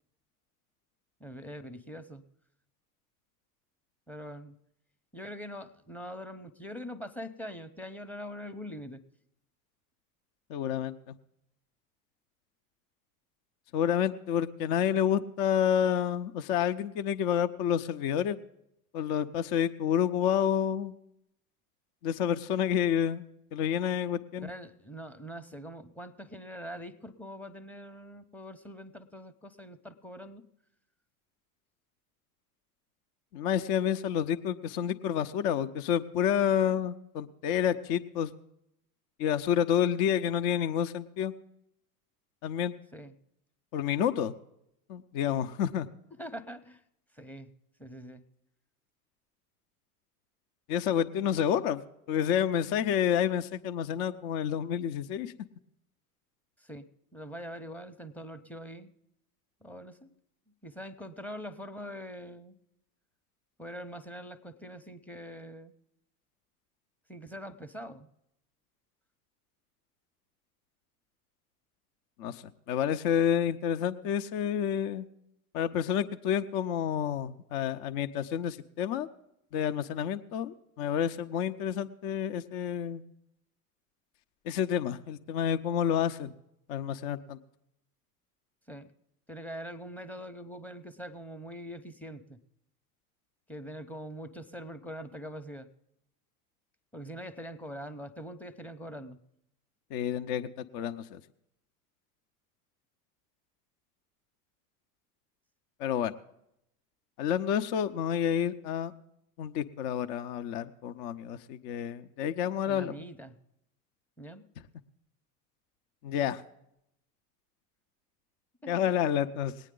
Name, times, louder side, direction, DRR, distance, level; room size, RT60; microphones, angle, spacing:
voice 1, 1.2-2.2 4.1-4.5 5.1-9.0 24.4-30.4 42.9-43.1 46.2-46.8 47.1-47.5 47.8-48.2 56.6-56.9 57.1-58.9 59.6-60.1 60.6-62.6 63.6-65.7 67.1-68.1 88.7-88.9 89.3-92.4 93.5-95.7 96.9-99.2 112.7-113.4 114.2-114.4 118.6-118.9, equal, 5° left, 12 dB, 0.7 m, -43 dB
voice 2, 10.5-11.1 13.7-18.4 18.9-20.9 22.0-24.5 33.3-38.3 39.2-41.3 42.4-42.7 43.7-44.3 44.9-45.9 50.7-51.8 52.1-55.3 72.2-75.0 75.5-79.1 79.5-83.0 84.5-86.3 86.7-87.4 99.9-100.5 100.7-101.2 105.8-106.1 107.2-108.9 109.4-113.0 116.0-116.4 118.7-119.5, left 9 dB, 55° left, 9 dB, 0.7 m, -29 dB
20.0 x 9.1 x 3.8 m, 0.80 s
hypercardioid pair, 90°, 47 cm